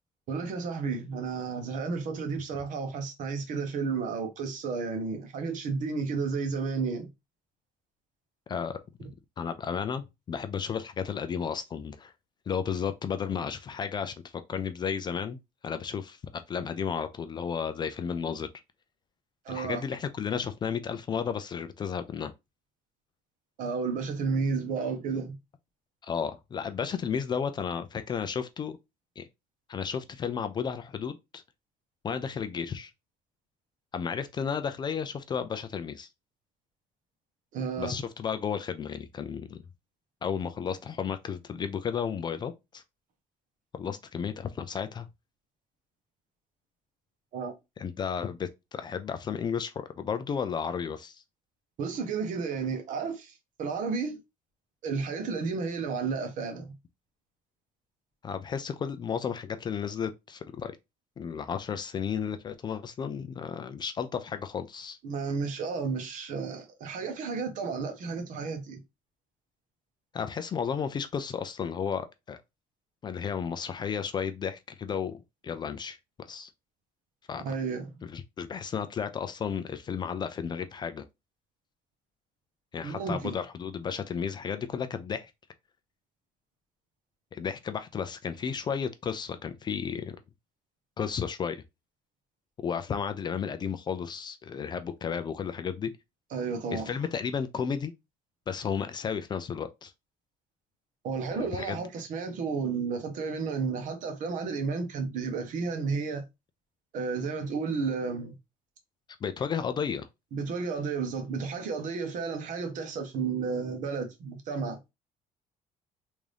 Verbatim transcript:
بقول لك يا صاحبي، انا زهقان الفتره دي بصراحه، وحاسس إن عايز كده فيلم او قصه، يعني حاجه تشدني كده زي زمان يعني. آه، انا بامانه بحب اشوف الحاجات القديمه اصلا. اللي هو بالظبط بدل ما اشوف حاجه عشان تفكرني بزي زمان، انا بشوف افلام قديمه على طول، اللي هو زي فيلم الناظر. الحاجات دي اه. اللي احنا كلنا شفناها مئة الف مره بس مش بتزهق منها. اه، والباشا تلميذ بقى وكده. اه لا، الباشا تلميذ دوت انا فاكر انا شفته. انا شفت فيلم عبود على الحدود وانا داخل الجيش. اما عرفت ان انا داخلية شفت بقى باشا تلميذ. بس اه. شفته بقى جوه الخدمه، يعني كان اول ما خلصت حوار مركز التدريب وكده وموبايلات. خلصت كميه افلام ساعتها. اه. انت بتحب افلام انجلش برضو ولا عربي بس؟ بصوا كده كده، يعني عارف في العربي الحاجات القديمه هي اللي معلقه فعلا. أنا بحس كل معظم الحاجات اللي نزلت في اللايك العشر سنين اللي فاتوا مثلا آه، مش ألطف حاجة خالص. ما مش اه مش آه حاجات، في حاجات طبعا، لا في حاجات وحاجات يعني. أنا بحس معظمهم مفيش قصة أصلا، هو اللي هي مسرحية شوية ضحك كده ويلا امشي بس. ف هي. مش مش بحس إن أنا طلعت أصلا الفيلم علق في دماغي بحاجة. يعني حتى عبود ممكن. على الحدود، الباشا تلميذ، الحاجات دي كلها كانت ضحك. ضحك بحت، بس كان فيه شوية قصة، كان فيه قصة شوية. وافلام عادل امام القديمه خالص، الارهاب والكباب وكل الحاجات دي. ايوه طبعا. الفيلم تقريبا كوميدي بس هو مأساوي في نفس الوقت. هو الحلو اللي انا الحاجات دي حتى سمعته واللي خدت بالي منه ان حتى افلام عادل امام كانت بتبقى فيها ان هي آه زي ما تقول آه بتواجه قضيه. بتواجه قضية، بالظبط بتحاكي قضية فعلا، حاجة بتحصل في البلد في المجتمع.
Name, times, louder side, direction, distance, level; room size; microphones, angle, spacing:
voice 1, 0.3-7.1 19.4-19.8 23.6-25.4 37.5-38.0 47.3-47.5 51.8-54.2 54.8-56.7 65.0-68.8 77.4-77.9 82.8-83.4 96.3-96.9 101.0-106.2 106.9-108.4 110.3-114.8, right 5 dB, 60° right, 1.1 m, -32 dB
voice 2, 8.5-8.8 9.4-12.1 12.5-14.1 14.5-15.4 15.6-16.2 16.5-18.5 19.5-22.3 26.0-28.8 29.2-29.3 29.7-31.4 32.0-32.9 33.9-36.1 37.8-39.6 40.2-42.8 43.8-45.1 47.8-51.2 58.2-60.7 61.2-65.0 70.1-72.4 73.0-76.5 77.3-77.4 78.1-81.0 82.7-85.3 87.3-90.2 91.0-91.6 92.6-95.9 96.7-97.9 98.5-99.9 101.3-101.8 109.2-110.1, left 7 dB, 30° left, 0.4 m, -33 dB
3.5 x 2.6 x 3.3 m
cardioid pair, 145°, 15 cm